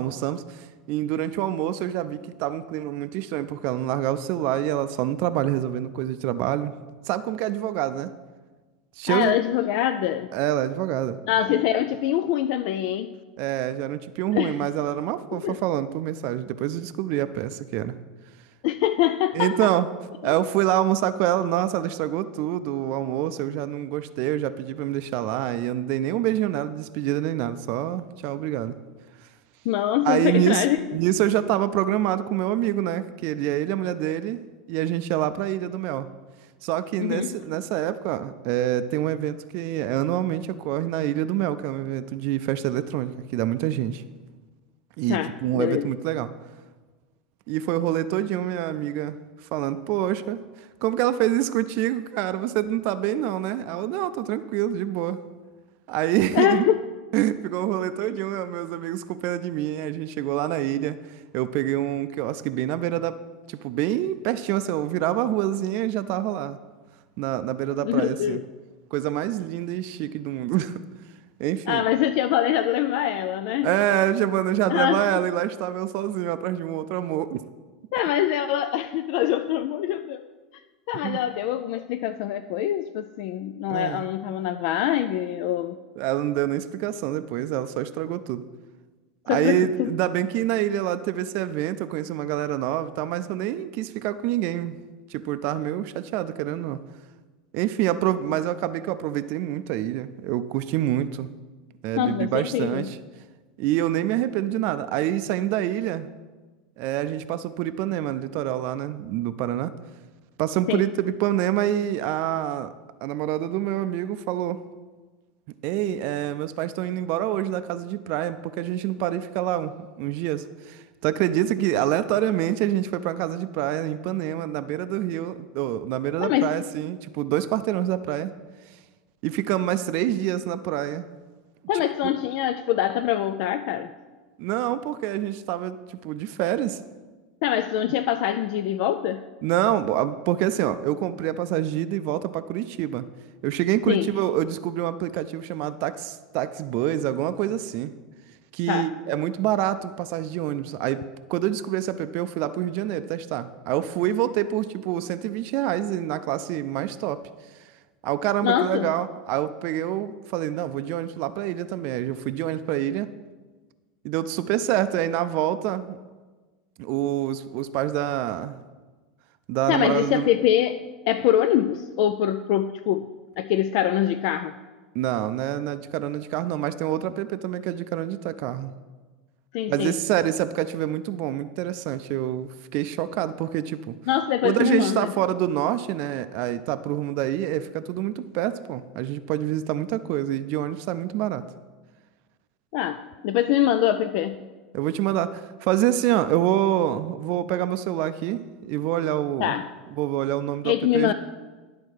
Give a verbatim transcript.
almoçamos. E durante o almoço eu já vi que tava um clima muito estranho, porque ela não largava o celular e ela só no trabalho, resolvendo coisa de trabalho. Sabe como que é advogado, né? Cheio... Ah, ela é advogada? Ela é advogada. Nossa, isso aí é um tipinho ruim também, hein? É, já era um tipinho ruim, mas ela era uma fofa falando por mensagem. Depois eu descobri a peça que era. Então, eu fui lá almoçar com ela. Nossa, ela estragou tudo, o almoço. Eu já não gostei, eu já pedi pra me deixar lá. E eu não dei nem um beijinho nela, despedida nem nada. Só tchau, obrigado. Nossa, Aí nisso, nisso eu já tava programado com o meu amigo, né? Que ele ia ele, a mulher dele, e a gente ia lá pra Ilha do Mel. Só que uhum. nesse, nessa época é, tem um evento que anualmente ocorre na Ilha do Mel, que é um evento de festa eletrônica, que dá muita gente. E tá, tipo, um beleza. evento muito legal. E foi o rolê todinho, minha amiga falando, poxa, como que ela fez isso contigo, cara? Você não tá bem não, né? Aí eu, não, tô tranquilo, de boa. Aí ficou o rolê todinho, meus amigos com pena de mim, a gente chegou lá na ilha, eu peguei um quiosque bem na beira da, tipo, bem pertinho, assim, eu virava a ruazinha e já tava lá, na, na beira da praia, assim. Coisa mais linda e chique do mundo. Enfim. Ah, mas você tinha planejado levar ela, né? É, eu tinha planejado levar ela e lá estava eu sozinho, atrás de um outro amor. Tá, mas ela... atrás de outro amor, já deu. Tá, mas ela deu alguma explicação depois? Tipo assim, não, é. ela não tava na vibe? Ou... Ela não deu nem explicação depois, ela só estragou tudo. Aí, ainda bem que na ilha lá teve esse evento, eu conheci uma galera nova e tal, mas eu nem quis ficar com ninguém. Tipo, eu tava meio chateado, querendo não. Enfim, apro... mas eu acabei que eu aproveitei muito a ilha. Eu curti muito, é, Nossa, bebi bastante. E eu nem me arrependo de nada. Aí, saindo da ilha, é, a gente passou por Ipanema, no litoral lá, né, do Paraná. Passamos Sim. por Ipanema e a, a namorada do meu amigo falou: Ei, é, meus pais estão indo embora hoje da casa de praia, porque a gente não para e fica lá um, uns dias. Tu acredita que aleatoriamente a gente foi pra casa de praia em Ipanema, na beira do rio, oh, na beira ah, da mas... praia, assim, tipo, dois quarteirões da praia. E ficamos mais três dias na praia. Ah, tipo... mas tu não tinha, tipo, data pra voltar, cara? Não, porque a gente tava, tipo, de férias. Tá, mas tu não tinha passagem de ida e volta? Não, porque assim, ó, eu comprei a passagem de ida e volta pra Curitiba. Eu cheguei em Curitiba, eu, eu descobri um aplicativo chamado Tax, Taxbus, alguma coisa assim. Que tá. é muito barato passagem de ônibus. Aí, quando eu descobri esse app, eu fui lá pro Rio de Janeiro testar. Aí eu fui e voltei por, tipo, cento e vinte reais na classe mais top. Aí o caramba, Nossa. que legal. Aí eu peguei, eu falei, não, vou de ônibus lá pra ilha também. Aí eu fui de ônibus pra ilha e deu super certo. Aí na volta, os, os pais da... da tá, mas esse do... app é por ônibus? Ou por, por, tipo, aqueles caronas de carro? Não, não é, não é de carona de carro não, mas tem outro app também que é de carona de carro. Sim, mas sim. esse, sério, esse aplicativo é muito bom, muito interessante. Eu fiquei chocado, porque, tipo, Nossa, quando a gente tá fora do norte, né, aí tá pro rumo daí, é, fica tudo muito perto, pô. A gente pode visitar muita coisa, e de ônibus sai muito barato. Ah, depois você me manda o app. Eu vou te mandar. Fazer assim, ó, eu vou, vou pegar meu celular aqui e vou olhar o, tá. vou olhar o nome do app. Me manda.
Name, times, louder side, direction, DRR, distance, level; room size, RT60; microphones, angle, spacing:
voice 1, 0.0-6.7 7.1-8.1 9.0-9.3 10.3-11.2 13.4-17.9 19.3-19.9 20.2-28.7 30.1-34.4 34.7-36.1 36.6-44.0 45.0-46.3 47.5-49.2 49.5-50.4 50.8-55.2 55.9-56.7 57.1-63.2 63.5-66.6 67.2-68.4 68.9-70.8 71.4-71.8 73.6-77.4 81.0-81.2 83.7-84.1 86.0-88.4 89.3-94.8 95.1-96.8 97.5-101.3 101.8-103.0 103.6-106.1 106.8-109.7 110.4-112.7 113.0-114.6 115.6-128.3 129.2-131.1 132.0-132.1 134.4-135.8 136.0-136.8 139.4-143.0 143.4-147.9 148.5-151.0 151.3-157.2 158.0-163.1 164.0-166.0 166.8-168.6 169.5-170.3 174.9-178.7 179.7-184.0 184.4-191.4 194.7-199.6 199.9-201.1, right 13 dB, 55° right, 12 dB, 0.4 m, -26 dB
voice 2, 9.1-10.3 11.3-13.1 14.3-14.7 15.3-15.6 18.6-19.7 29.7-30.8 37.0-37.3 45.1-45.9 56.3-56.8 67.8-68.4 71.7-73.7 74.7-75.0 77.9-80.2 80.9-85.8 89.3-89.9 102.0-102.9 110.7-110.8 126.2-126.6 131.7-133.9 137.4-139.3 143.9-144.1 148.7-148.9 158.4-158.9 169.7-170.8 171.1-174.5 179.5-179.9 184.1-185.1 192.7-194.4 199.4-199.7 200.6-201.1, left 12 dB, 60° left, 10 dB, 0.3 m, -24 dB
10.5 x 4.2 x 6.4 m, 1.3 s
hypercardioid pair, 85°, 4 cm